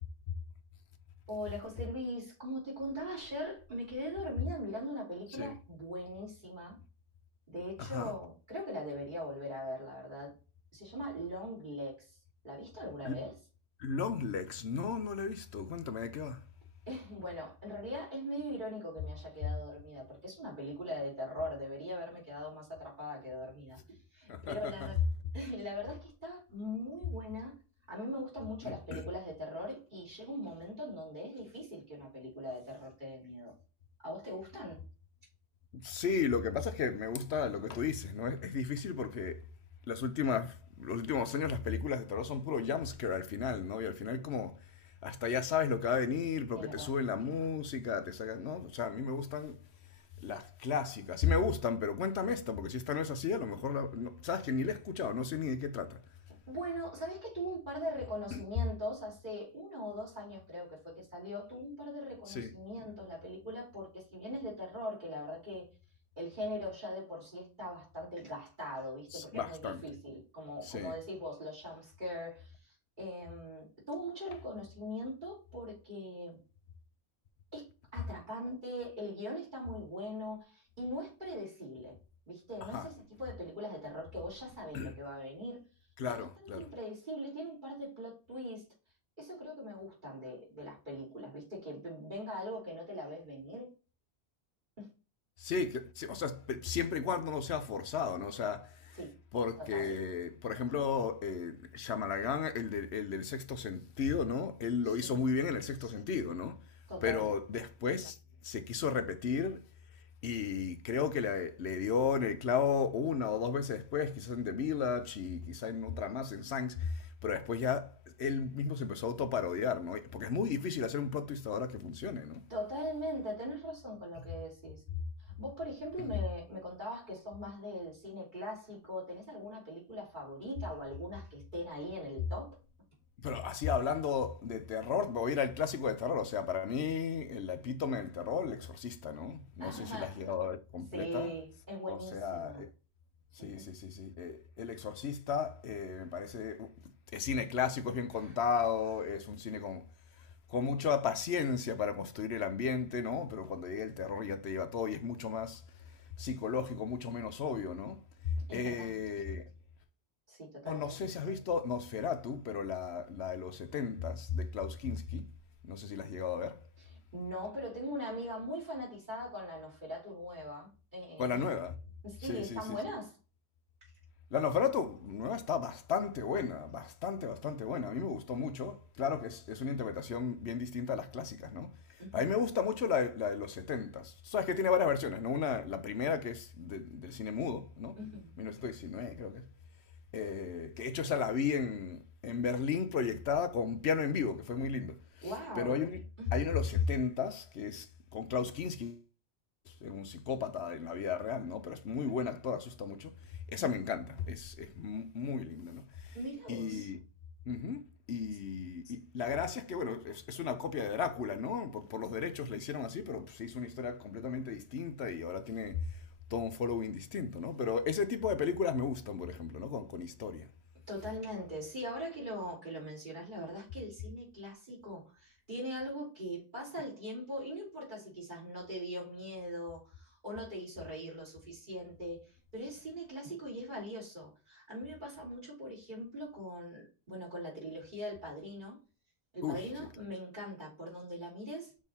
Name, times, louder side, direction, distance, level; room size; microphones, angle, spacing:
voice 1, 1.3-6.8 7.5-10.3 10.7-12.2 12.4-13.3 16.9-23.8 24.1-24.9 25.3-27.5 27.9-33.5 34.0-34.8 46.5-46.9 56.5-65.7 66.2-72.5 73.0-76.4 77.5-77.7 77.9-81.9 82.3-85.6 86.1-86.2 86.6-88.6 89.2-93.7 94.8-94.9 99.0-99.1 99.6-99.9 104.8-105.2 106.9-107.3 122.5-124.8 125.4-132.6 139.6-140.2 140.9-142.6 143.4-143.7 158.5-158.9 160.3-160.9 167.1-171.4 172.0-173.2 182.0-182.3 188.0-188.3 195.2-195.8 196.2-196.3 203.6-203.7 206.1-206.9 220.9-238.8 239.3-241.7, equal, 45° right, 3.8 m, -41 dB
voice 2, 7.8-8.1 13.0-13.2 13.8-16.4 24.3-24.9 28.6-29.0 35.7-39.4 39.9-44.7 45.0-49.6 50.2-56.0 58.3-58.4 62.3-62.5 69.1-69.8 70.6-70.9 82.7-82.9 84.7-85.0 86.0-86.7 95.4-99.0 99.3-106.6 107.0-108.2 108.4-109.6 110.2-122.4 124.2-124.3 126.0-126.1 133.2-141.3 141.9-142.7 143.3-149.9 150.5-155.6 156.2-159.5 160.7-165.3 165.6-166.6 171.2-171.8 172.2-172.6 174.3-188.0 188.4-189.5 190.1-195.3 195.6-196.0 196.3-199.1 199.7-203.2 203.5-206.2 206.5-207.0 207.5-216.0 216.3-220.5 239.4-239.7, left 6 dB, 80° left, 1.0 m, -34 dB
6.5 x 3.7 x 4.1 m
omnidirectional pair, 1.1 m